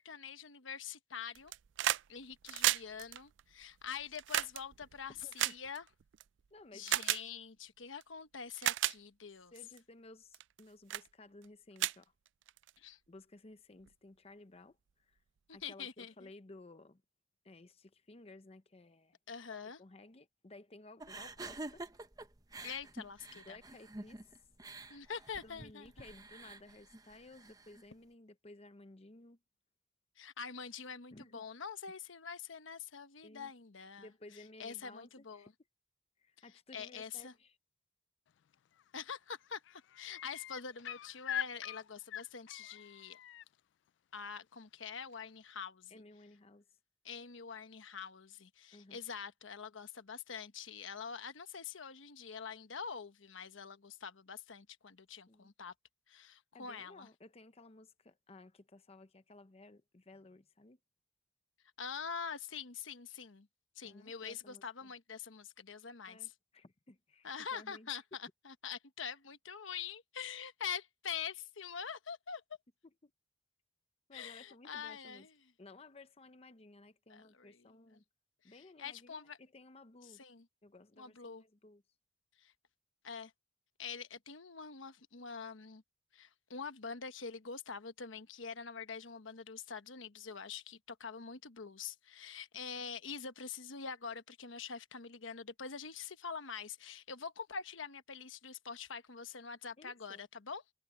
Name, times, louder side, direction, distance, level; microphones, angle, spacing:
voice 1, 0.0-1.5 2.1-5.9 6.7-9.5 12.8-13.0 15.5-16.3 19.3-19.8 22.6-23.6 24.9-25.9 30.2-34.1 34.6-35.5 36.7-37.3 38.9-43.2 44.1-45.9 47.0-55.7 56.1-57.1 61.8-63.5 63.8-66.3 67.2-72.4 74.1-75.4 77.1-78.0 78.4-79.4 80.2-80.4 81.0-81.4 82.4-82.5 83.0-83.3 83.8-85.8 86.1-100.6, left 6 dB, 85° left, 1.1 m, -45 dB
sound 1, 1.3-2.1 2.3-6.2 6.9-7.2 8.0-8.1 8.5-9.0 9.6-9.8 10.3-10.6 10.9-11.1 11.4-11.5 11.8-12.7 13.9-14.0, right 13 dB, 70° right, 0.4 m, -34 dB
voice 2, 5.0-5.5 6.5-7.0 9.5-12.1 13.1-15.2 15.5-17.0 17.4-19.2 19.8-21.9 23.3-24.4 25.4-29.4 31.1-31.6 33.2-33.5 34.0-35.5 36.2-37.6 45.9-46.6 48.7-49.0 55.3-55.5 56.5-60.8 63.8-64.9 66.1-67.9 73.0-73.1 74.1-75.3 75.6-78.0 78.4-80.2 80.6-81.8 99.8-100.2, left 2 dB, 30° left, 0.7 m, -57 dB
sound 2, 21.0-27.8, right 2 dB, 20° right, 0.8 m, -49 dB
sound 3, 38.8-39.1 39.4-43.5 45.1-45.2, left 11 dB, 65° left, 0.3 m, -43 dB
head